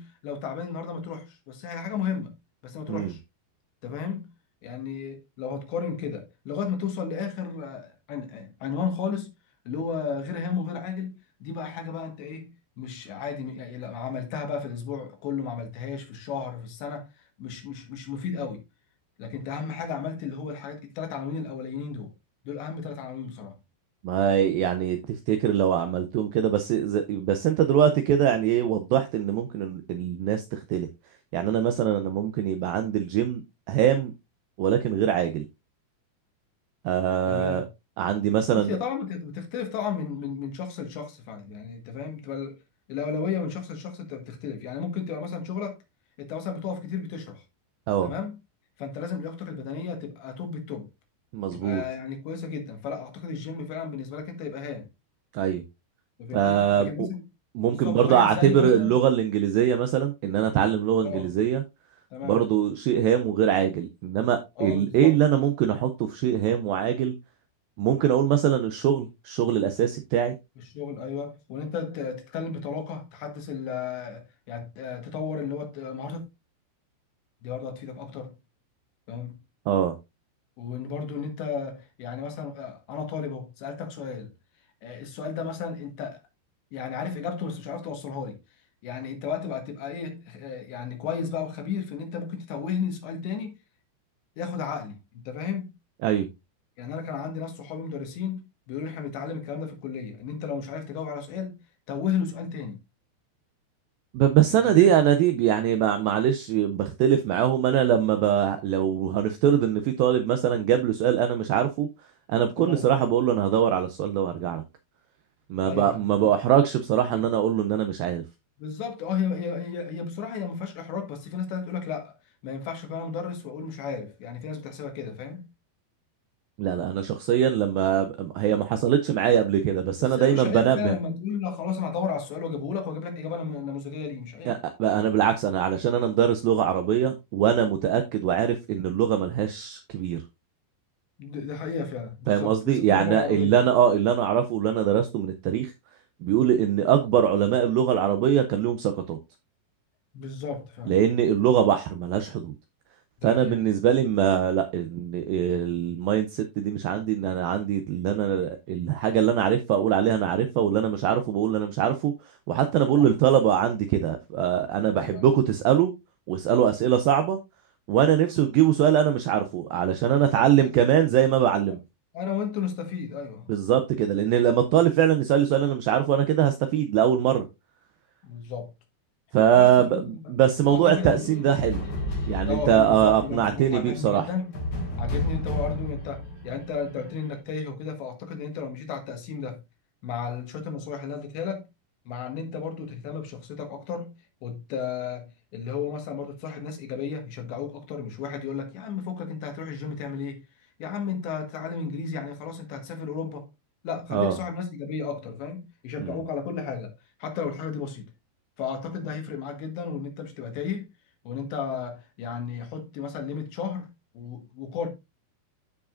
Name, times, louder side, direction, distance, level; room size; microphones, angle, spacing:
voice 1, 0.0-2.3 2.6-3.2 3.8-4.3 4.6-9.3 9.7-17.1 17.4-18.6 19.2-22.1 22.5-23.6 37.3-37.7 38.5-42.6 42.9-45.8 46.2-47.4 48.0-48.4 48.8-50.9 51.5-54.9 56.2-57.2 57.6-59.0 61.0-61.3 62.1-62.5 64.6-65.2 70.6-76.2 77.4-78.4 79.1-79.4 80.6-84.3 84.8-86.2 86.7-88.4 88.8-93.6 94.4-95.7 96.8-101.6 101.9-102.8 104.6-104.9 112.6-112.9 115.6-116.3 118.6-122.2 122.4-125.5 130.0-134.6 141.2-143.6 150.1-151.0 153.2-153.6 162.9-163.1 164.9-165.3 170.1-170.7 171.7-171.8 172.1-173.5 174.8-174.9 178.2-178.7 179.6-180.3 180.7-181.3 182.5-184.5 185.0-189.6 190.0-191.7 192.1-194.1 194.4-200.4 200.8-203.5 203.8-206.9 207.2-208.1 208.6-210.9 211.3-213.9 214.2-214.9, left 6 dB, 85° left, 3.8 m, -33 dB
voice 2, 24.0-25.0 25.3-30.9 31.3-33.4 33.7-34.1 34.6-35.5 36.9-37.6 38.0-38.8 47.9-48.1 51.3-51.8 55.3-55.6 56.3-56.9 57.6-61.6 62.2-67.1 67.8-70.4 79.7-80.0 96.0-96.3 104.1-111.9 112.3-114.6 115.5-118.2 126.6-130.9 134.5-140.2 142.3-145.7 146.2-149.2 150.9-152.5 153.2-162.1 162.5-165.9 166.3-167.4 167.9-171.8 173.5-177.5 179.3-181.9 182.3-184.3 204.1-204.4 206.0-206.2, right 10 dB, 85° right, 2.0 m, -22 dB
sound 1, 180.6-187.3, left 1 dB, 60° left, 5.3 m, -32 dB
13.5 x 4.9 x 2.5 m
omnidirectional pair, 4.9 m